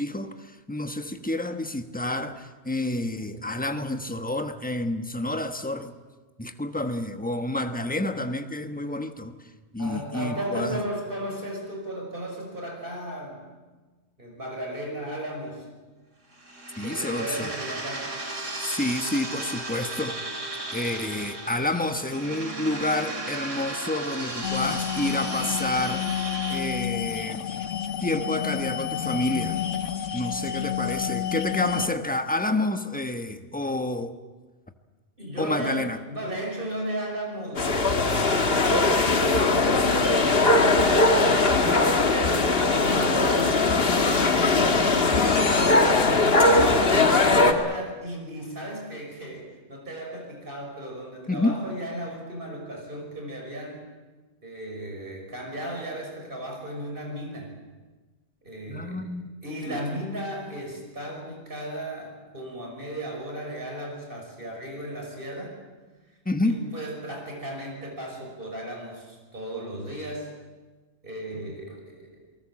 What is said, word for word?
Hijo, no sé si quieras visitar eh, Álamos en Sonora, en Sonora, sorry, discúlpame, o Magdalena también, que es muy bonito, y, ¿A, a y cuántas puedas. horas conoces tú, por- conoces por acá, en Magdalena, Álamos? Sí, ¿Qué, qué se, puedes se- visitar? sí, sí, por supuesto. Eh, Álamos es un lugar hermoso donde tú puedas ir a pasar eh, tiempo de calidad con tu familia. No sé qué te parece. ¿Qué te queda más cerca, Álamos eh, o, o Yo Magdalena? de, no, de hecho yo de Álamos conozco Magdalena, Magdalena es una ciudad y, y sabes que, que no te había platicado, pero donde Ujú. trabajo ya en la última locación que me habían eh, cambiado, ya ves que trabajo en una mina. Ah, Eh, y la ok. mina está ubicada como a media hora de Álamos hacia arriba en la sierra. Y Ujú. pues prácticamente paso por Álamos todos los días. Eh,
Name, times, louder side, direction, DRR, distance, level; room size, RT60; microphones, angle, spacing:
voice 1, 0.0-5.9 6.4-9.3 9.7-10.8 16.8-17.5 18.6-20.2 20.7-26.2 26.5-27.5 28.0-29.6 30.1-34.2 35.4-36.0 51.3-51.6 58.7-59.3 59.7-59.8 66.2-66.6, left 1 dB, 5° left, 7 dB, 1.2 m, -29 dB
voice 2, 9.8-13.4 14.2-15.7 16.8-18.1 35.2-37.7 38.3-42.1 42.6-43.6 44.3-45.3 46.5-53.8 54.4-57.5 58.4-59.0 59.4-65.6 66.4-70.4 71.0-72.2, right 1 dB, 45° right, 1 dB, 6.0 m, -35 dB
sound 1, 16.3-26.6, right 2 dB, 80° right, 3.2 m, -35 dB
sound 2, 24.4-31.9, left 9 dB, 75° left, 1.3 m, -30 dB
sound 3, 37.6-47.5, left 3 dB, 50° left, 1.8 m, -20 dB
28.0 x 19.0 x 7.5 m, 1.3 s
omnidirectional pair, 1.3 m